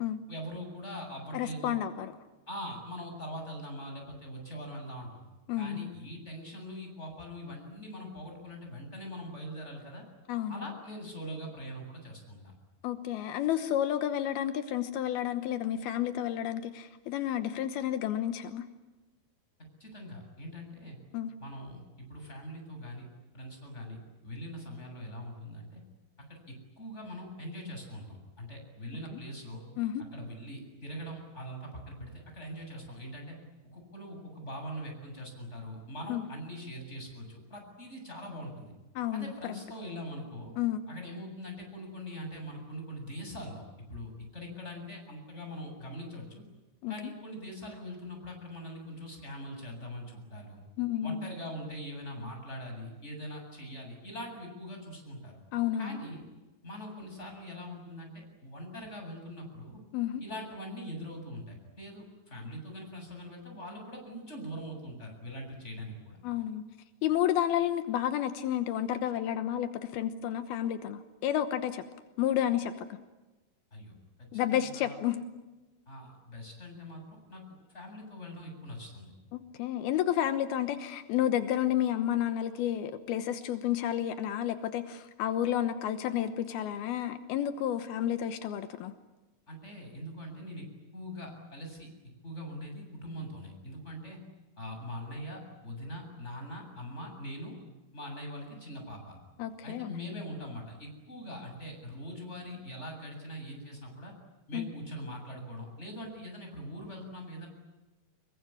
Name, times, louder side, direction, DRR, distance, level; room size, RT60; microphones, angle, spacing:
voice 1, 0.3-1.8 2.5-5.2 5.6-10.0 10.5-12.5 19.8-21.0 21.4-23.1 23.3-24.0 24.2-25.8 26.3-29.6 30.1-33.4 33.7-38.7 39.1-40.5 40.9-43.6 43.9-46.4 46.9-50.6 51.0-55.4 55.8-56.3 56.6-59.8 60.2-66.2 73.7-75.0 75.9-77.4 77.7-79.1 89.5-90.7 90.9-91.9 92.2-94.2 94.6-97.6 97.9-99.2 99.6-104.1 104.5-107.5, equal, 15° left, 2 dB, 7.9 m, -42 dB
voice 2, 1.3-2.1 5.5-5.9 10.3-10.7 12.8-18.7 21.1-21.3 29.1-29.2 29.8-30.0 36.1-36.2 39.0-39.5 40.6-40.8 46.8-46.9 50.8-51.3 55.5-56.0 59.9-60.2 66.2-66.6 67.0-71.8 72.2-72.9 74.3-75.2 79.3-88.9 99.4-99.9 104.5-104.7, left 11 dB, 85° left, 9 dB, 3.0 m, -31 dB
26.0 x 23.0 x 9.9 m, 1.1 s
omnidirectional pair, 4.3 m